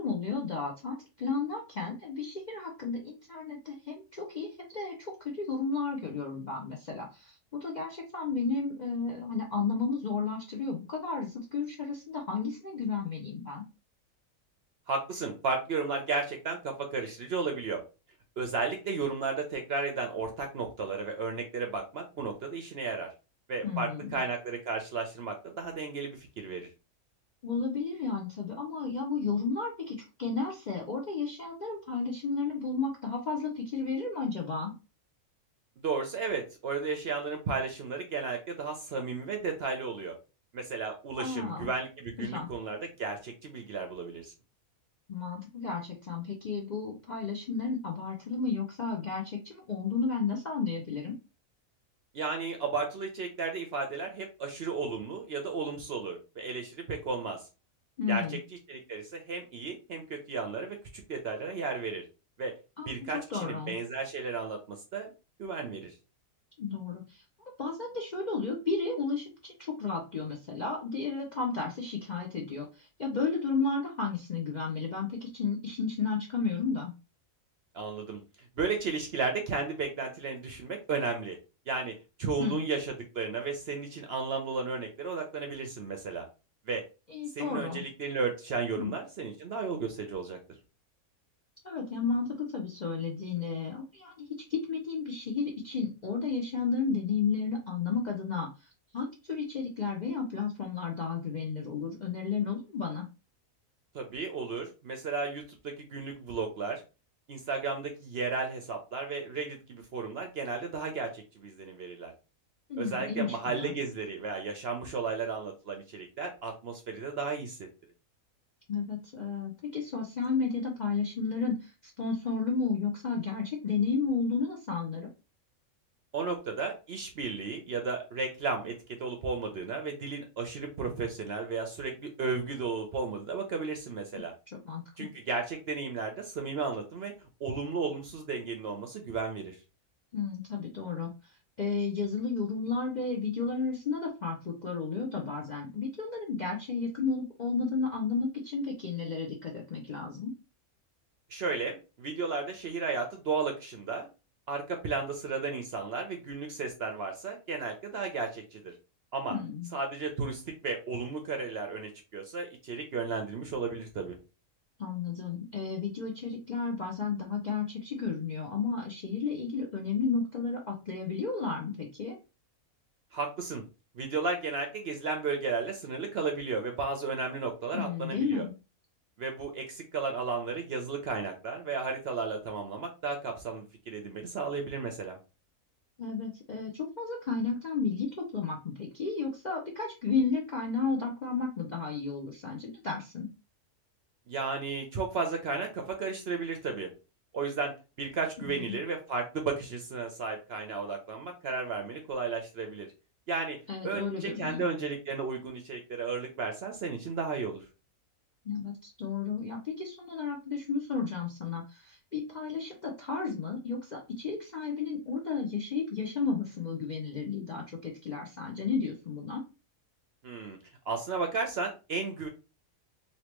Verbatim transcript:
oluyor da tatil planlarken e, bir şehir hakkında internette hem çok iyi hem de çok kötü yorumlar görüyorum ben mesela. Bu da gerçekten benim e, hani anlamamı zorlaştırıyor. Bu kadar zıt görüş arasında hangisine güvenmeliyim ben? Haklısın. Farklı yorumlar gerçekten kafa karıştırıcı olabiliyor. Özellikle yorumlarda tekrar eden ortak noktalara ve örneklere bakmak bu noktada işine yarar. Ve farklı Hmm. kaynakları karşılaştırmak da daha dengeli bir fikir verir. Olabilir yani tabii ama ya bu yorumlar peki çok genelse orada yaşayanların paylaşımlarını bulmak daha fazla fikir verir mi acaba? Doğrusu evet, orada yaşayanların paylaşımları genellikle daha samimi ve detaylı oluyor. Mesela ulaşım, Aa, güvenlik gibi günlük güzel. konularda gerçekçi bilgiler bulabilirsin. Mantıklı gerçekten. Peki bu paylaşımların abartılı mı yoksa gerçekçi mi olduğunu ben nasıl anlayabilirim? Yani abartılı içeriklerde ifadeler hep aşırı olumlu ya da olumsuz olur ve eleştiri pek olmaz. Hmm. Gerçekçi içerikler ise hem iyi hem kötü yanlara ve küçük detaylara yer verir ve Aa, birkaç çok kişinin doğru. benzer şeyleri anlatması da güven verir. Doğru. Ama bazen de şöyle oluyor. Biri ulaşım için çok rahatlıyor mesela. Diğeri tam tersi şikayet ediyor. Ya böyle durumlarda hangisine güvenmeli? Ben pek için, işin içinden çıkamıyorum da. Anladım. Böyle çelişkilerde kendi beklentilerini düşünmek önemli. Yani çoğunluğun Hmm. yaşadıklarına ve senin için anlamlı olan örneklere odaklanabilirsin mesela. Ve İyi, senin doğru. önceliklerinle örtüşen Hmm. yorumlar senin için daha yol gösterici olacaktır. Evet, yani mantıklı tabii söylediğini. Ama yani hiç gitmediğim bir şehir için orada yaşayanların deneyimlerini anlamak adına hangi tür içerikler veya platformlar daha güvenilir olur? Önerilerin olur mu bana? Tabii olur. Mesela YouTube'daki günlük vloglar, Instagram'daki yerel hesaplar ve Reddit gibi forumlar genelde daha gerçekçi bir izlenim verirler. Hmm, Özellikle iyiymiş mahalle bunlar. gezileri veya yaşanmış olaylar anlatılan içerikler atmosferi de daha iyi hissettirir. Evet. e, peki sosyal medyada paylaşımların sponsorlu mu yoksa gerçek deneyim mi olduğunu nasıl anlarım? O noktada işbirliği ya da reklam etiketi olup olmadığına ve dilin aşırı profesyonel veya sürekli övgü dolu olup olmadığına bakabilirsin mesela. Çok mantıklı. Çünkü gerçek deneyimlerde samimi anlatım ve olumlu olumsuz dengenin olması güven verir. Hmm, tabii doğru. E, yazılı yorumlar ve videolar arasında da farklılıklar oluyor da bazen. Videoların gerçeğe yakın olup olmadığını anlamak için peki nelere dikkat etmek lazım? Şöyle, videolarda şehir hayatı doğal akışında, arka planda sıradan insanlar ve günlük sesler varsa genellikle daha gerçekçidir. Ama Hmm. sadece turistik ve olumlu kareler öne çıkıyorsa içerik yönlendirilmiş olabilir tabii. Anladım. Eee, video içerikler bazen daha gerçekçi görünüyor ama şehirle ilgili önemli noktaları atlayabiliyorlar mı peki? Haklısın. Videolar genellikle gezilen bölgelerle sınırlı kalabiliyor ve bazı önemli noktalar Hmm, değil atlanabiliyor. mi? Ve bu eksik kalan alanları yazılı kaynaklar veya haritalarla tamamlamak daha kapsamlı bir fikir edinmeni sağlayabilir mesela. Evet. Eee, çok fazla kaynaktan bilgi toplamak mı peki? Yoksa birkaç güvenilir kaynağa odaklanmak mı daha iyi olur sence? Ne dersin? Yani çok fazla kaynak kafa karıştırabilir tabii. O yüzden birkaç güvenilir Hmm, ve farklı bakış açısına sahip kaynağa odaklanmak karar vermeni kolaylaştırabilir. Yani evet öyle önce kendi görünüyor. önceliklerine uygun içeriklere ağırlık versen senin için daha iyi olur. Evet doğru. Ya peki son olarak bir de şunu soracağım sana. Bir paylaşım da tarz mı yoksa içerik sahibinin orada yaşayıp yaşamaması mı güvenilirliği daha çok etkiler sence? Ne diyorsun buna? Hmm. Aslına bakarsan en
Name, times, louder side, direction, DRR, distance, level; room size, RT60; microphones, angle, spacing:
voice 1, 0.0-13.6 23.6-24.1 27.4-34.7 41.2-41.7 42.2-42.5 45.1-51.1 58.0-58.4 62.8-62.9 63.3-63.8 66.6-67.2 67.6-76.9 82.4-82.6 87.1-87.8 88.7-88.9 91.6-98.5 98.9-103.1 112.7-113.7 118.7-121.7 122.0-125.1 134.6-135.1 140.1-141.1 141.6-150.3 159.3-159.7 164.8-172.1 177.7-178.5 186.0-193.3 198.4-198.8 203.7-204.7 208.5-219.4, left 5 dB, 55° left, -1 dB, 0.5 m, -33 dB
voice 2, 14.9-17.8 18.4-23.1 23.5-26.7 35.8-40.2 40.5-44.3 52.1-57.5 58.1-58.4 58.7-62.1 62.4-62.6 62.9-65.1 65.4-65.9 77.7-78.2 78.6-81.4 81.7-86.3 86.7-86.8 87.4-90.4 103.9-106.8 107.3-112.1 112.8-117.7 126.1-134.3 135.0-139.6 151.3-154.1 154.5-158.7 159.1-159.3 159.7-164.2 173.1-173.6 173.9-178.4 179.2-185.2 194.3-196.9 197.3-202.9 203.3-203.6 203.8-207.6 220.2-220.6 220.9-222.3, right 4 dB, 60° right, 4 dB, 0.7 m, -34 dB
3.2 x 2.7 x 2.9 m, 0.31 s
omnidirectional pair, 1.5 m